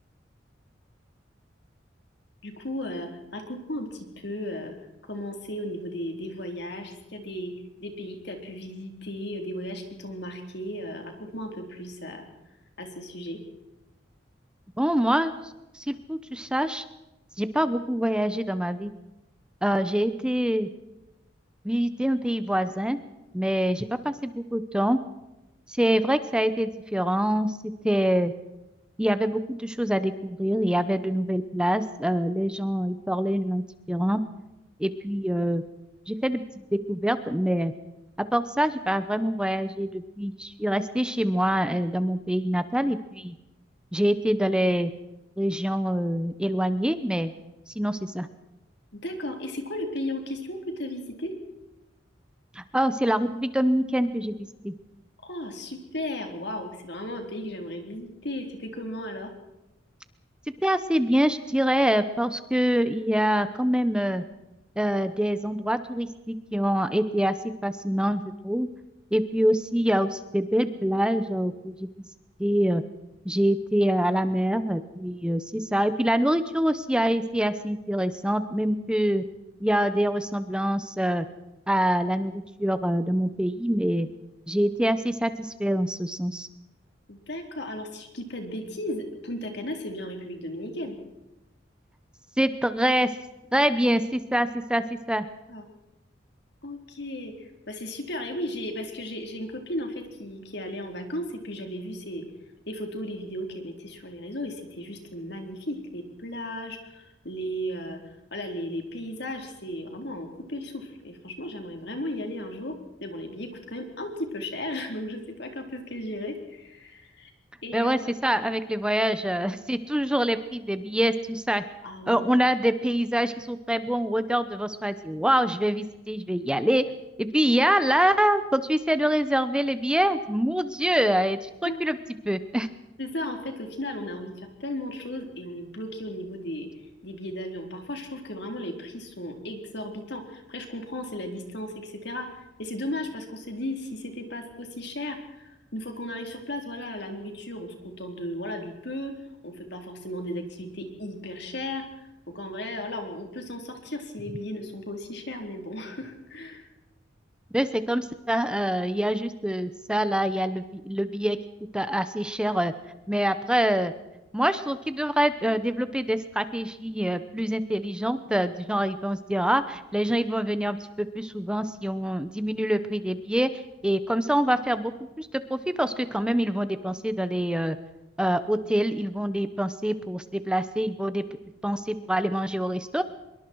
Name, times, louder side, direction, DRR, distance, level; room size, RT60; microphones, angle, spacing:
voice 1, 2.4-4.7 5.1-7.5 7.8-12.3 12.8-13.4 48.9-51.3 55.2-59.3 87.1-91.0 95.5-95.6 96.6-102.3 102.7-108.0 108.3-112.8 113.0-117.3 117.6-117.9 121.8-122.2 131.6-131.8 133.0-134.3 134.6-136.7 137.0-149.1 149.4-151.9 152.3-156.7, left 1 dB, 65° left, 4 dB, 4.1 m, -35 dB
voice 2, 14.8-16.8 17.4-18.9 19.6-20.7 21.6-23.0 23.3-25.0 25.7-28.3 29.0-34.2 34.8-35.6 36.1-36.4 36.7-37.7 38.2-43.3 43.9-44.9 45.4-47.3 47.7-48.3 52.5-54.7 60.6-64.2 64.8-67.4 67.6-68.7 69.1-71.9 72.4-72.8 73.2-79.2 79.6-81.3 81.7-84.1 84.5-86.5 92.4-93.1 93.5-95.3 117.7-121.6 122.1-126.8 127.2-132.0 132.2-132.7 157.5-161.4 161.7-162.7 163.1-163.9 164.3-174.9 175.2-177.8 178.2-181.2 181.6-183.0, equal, 5° right, 11 dB, 0.9 m, -25 dB
25.0 x 22.5 x 4.7 m, 0.98 s
head